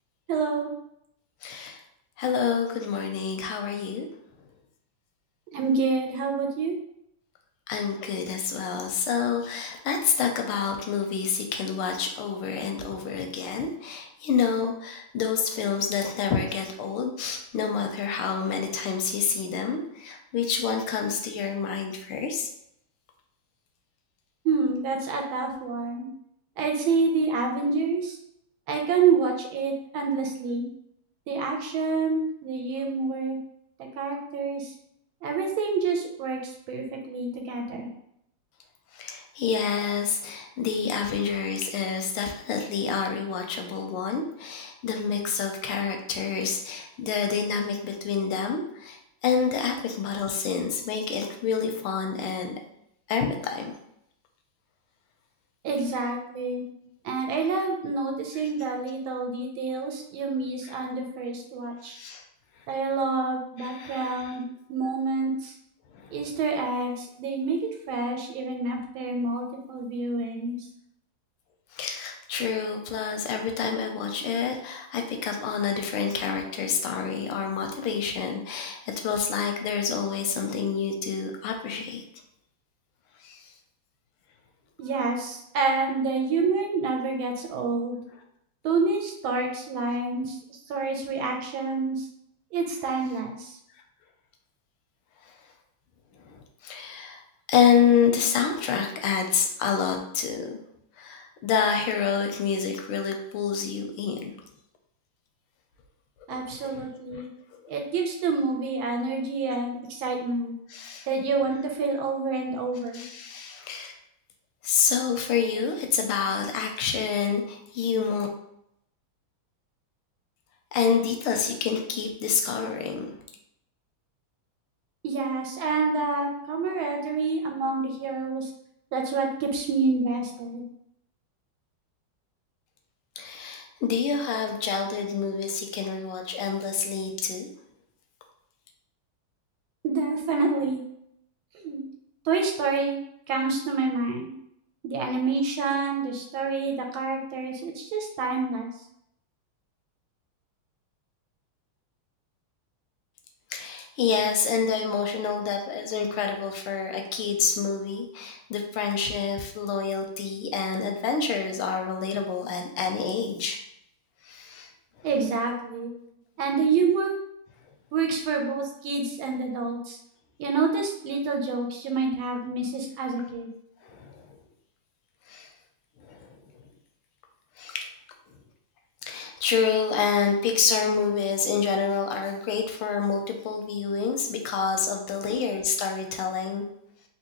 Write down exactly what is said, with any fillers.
Hello, Hello, good morning. How are you? I'm good. How about you? I'm good as well. So, let's talk about movies you can watch over and over again. You know, those films that never get old, no matter how many times you see them. Which one comes to your mind first? Hmm, that's a tough one. I'd say The Avengers. I can watch it endlessly. The action, the humor, the characters, everything just works perfectly together. Yes, The Avengers is definitely a rewatchable one. The mix of characters, the dynamic between them, and the epic battle scenes make it really fun and every time. Exactly. And I love noticing the little details you miss on the first watch. Dialogue, background, moments, Easter eggs, they make it fresh even after multiple viewings. True, plus every time I watch it, I pick up on a different character story or motivation. It feels like there's always something new to appreciate. Yes, and the humor never gets old. Tony Stark's lines, Story's reactions, it's timeless. And the soundtrack adds a lot too. The heroic music really pulls you in. Absolutely. It gives the movie energy and excitement that you want to feel over and over. So for you, it's about action, humor, and details you can keep discovering. Yes, and the camaraderie among the heroes, that's what keeps me invested. Do you have childhood movies you can rewatch endlessly too? Definitely. Toy Story comes to my mind. The animation, the story, the characters, it's just timeless. Yes, and the emotional depth is incredible for a kids movie. The friendship, loyalty, and adventures are relatable at any age. Exactly. And the humor works for both kids and adults. You notice little jokes you might have missed as a kid. True, and Pixar movies in general are great for multiple viewings because of the layered storytelling.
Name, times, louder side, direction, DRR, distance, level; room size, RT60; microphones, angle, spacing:
voice 1, 0.3-0.7 5.5-6.8 24.4-26.1 26.6-28.2 28.7-30.7 31.3-33.4 33.8-34.7 35.2-37.9 55.6-56.6 57.0-62.0 62.7-65.5 66.1-70.6 84.8-88.0 88.6-90.4 90.7-92.0 92.5-93.5 106.3-107.3 107.7-110.5 111.1-113.0 125.0-128.5 128.9-130.6 139.8-140.8 141.5-141.8 142.3-143.0 143.3-144.3 144.8-148.7 165.0-165.9 166.4-167.2 167.9-170.0 170.4-173.5 185.3-185.4, right 4 dB, 75° right, 3 dB, 1.3 m, -27 dB
voice 2, 1.4-1.8 2.2-4.1 7.7-22.5 38.9-52.5 53.1-53.7 60.6-60.8 61.9-62.2 63.6-64.4 65.9-66.2 71.7-82.0 83.2-83.4 96.2-97.2 97.5-100.6 101.0-104.3 106.7-107.2 110.7-111.1 112.9-114.0 114.6-118.3 120.7-123.1 133.2-137.5 153.5-163.6 164.2-164.7 173.8-174.3 175.3-175.5 176.0-176.4 177.6-177.9 179.0-186.6, left 6 dB, 90° left, 4 dB, 1.5 m, -28 dB
3.5 x 2.8 x 2.9 m, 0.75 s
omnidirectional pair, 2.3 m